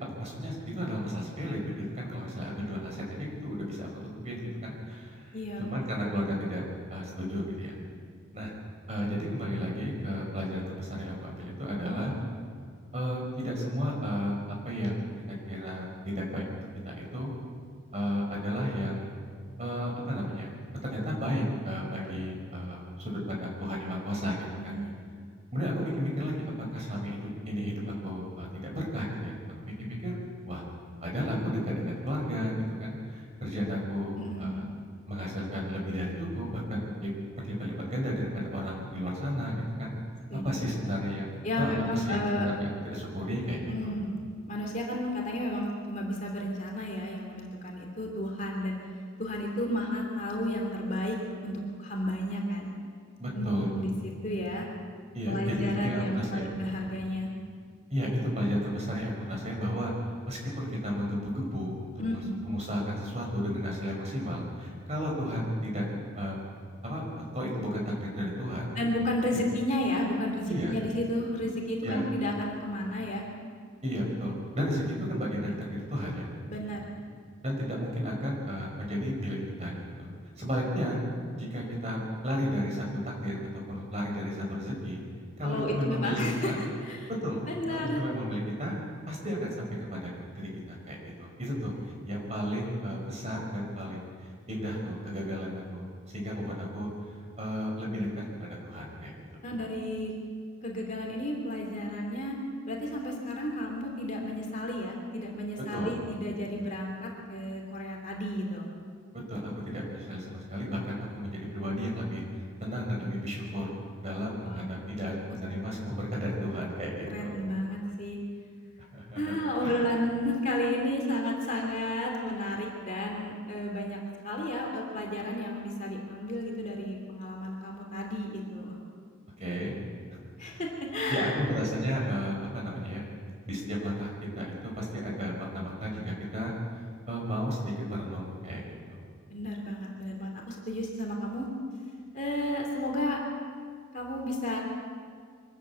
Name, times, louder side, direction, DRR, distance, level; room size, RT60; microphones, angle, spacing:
voice 1, 0.1-6.6 6.9-7.8 8.3-8.5 8.9-12.1 12.9-15.0 15.5-16.6 16.8-17.3 17.9-19.1 19.6-20.5 20.8-24.7 25.5-26.4 26.7-29.4 30.0-30.2 30.4-30.6 31.0-32.5 32.8-34.7 35.1-39.9 40.4-41.3 41.6-43.7 53.2-53.9 55.1-56.6 57.9-59.9 60.3-61.7 62.1-62.2 62.5-66.4 66.8-67.0 67.3-68.8 69.3-69.4 70.5-70.7 71.8-72.1 73.8-76.3 77.4-79.7 80.0-80.1 80.4-81.0 81.3-83.4 83.7-85.0 85.4-86.6 87.1-87.4 87.7-88.8 89.1-90.1 90.3-95.8 96.1-96.9 97.4-99.1 105.7-106.0 109.1-117.3 118.9-119.8 129.4-129.8 131.1-133.0 133.5-138.6 138.9-139.0, equal, 30° right, -1 dB, 5.4 m, -33 dB
voice 2, 5.3-5.9 11.9-12.1 24.6-24.9 34.2-34.6 40.3-40.9 41.4-42.5 43.7-44.1 44.5-48.8 49.2-51.2 51.4-52.7 53.3-53.9 54.2-54.7 55.3-57.3 62.0-62.3 68.7-73.2 76.5-76.8 85.4-86.5 86.8-87.1 87.4-88.0 99.4-100.1 100.6-102.4 102.7-108.7 114.4-114.7 115.3-115.7 117.1-118.2 119.2-128.7 130.4-131.3 139.3-141.5 142.1-143.2 143.9-144.6, left 1 dB, 35° left, 0 dB, 2.8 m, -32 dB
24.0 x 13.5 x 8.2 m, 2.1 s
head